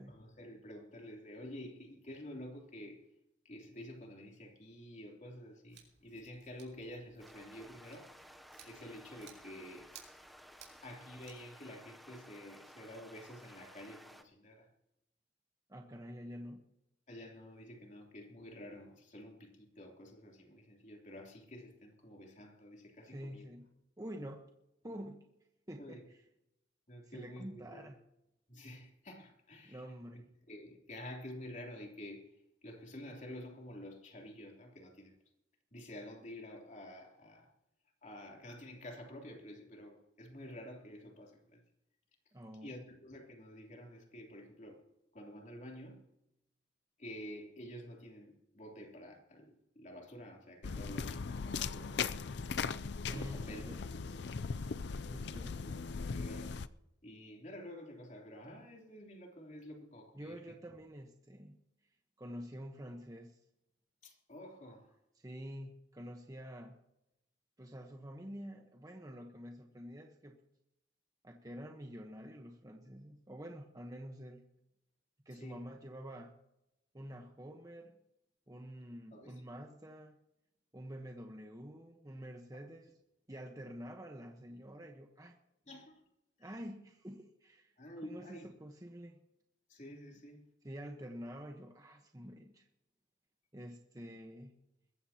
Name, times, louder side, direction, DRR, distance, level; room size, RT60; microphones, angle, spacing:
voice 1, 0.0-3.0 3.4-8.1 8.6-9.9 10.8-14.7 17.1-23.5 25.8-26.1 26.9-27.9 28.5-35.1 35.7-37.5 38.0-41.6 42.6-44.8 45.1-46.0 47.0-52.4 53.1-54.2 55.4-56.5 57.0-60.6 64.0-64.9 75.3-75.7 79.1-79.4 82.5-82.7 85.6-86.0 86.4-86.5 87.8-88.5 89.7-90.5, left 1 dB, 40° left, 1 dB, 3.3 m, -50 dB
Scissors, 5.7-11.3, right 8 dB, 75° right, 5.2 m, -61 dB
sound 1, 7.2-14.2, equal, ahead, 0.8 m, -56 dB
voice 2, 15.7-16.6 23.0-23.7 24.0-24.4 24.8-25.3 25.7-26.2 27.1-28.0 29.6-30.2 42.3-42.8 53.1-53.8 55.1-55.7 60.1-61.6 62.2-63.4 65.2-66.8 67.6-70.4 71.2-74.4 75.2-76.3 76.9-78.0 78.5-80.2 80.7-82.9 83.3-85.4 86.4-87.7 88.0-89.2 90.6-92.6 93.5-94.5, equal, 20° right, 3 dB, 1.1 m, -48 dB
sound 2, 50.6-56.7, left 5 dB, 65° left, 0.5 m, -39 dB
22.0 x 15.0 x 2.9 m, 0.86 s
head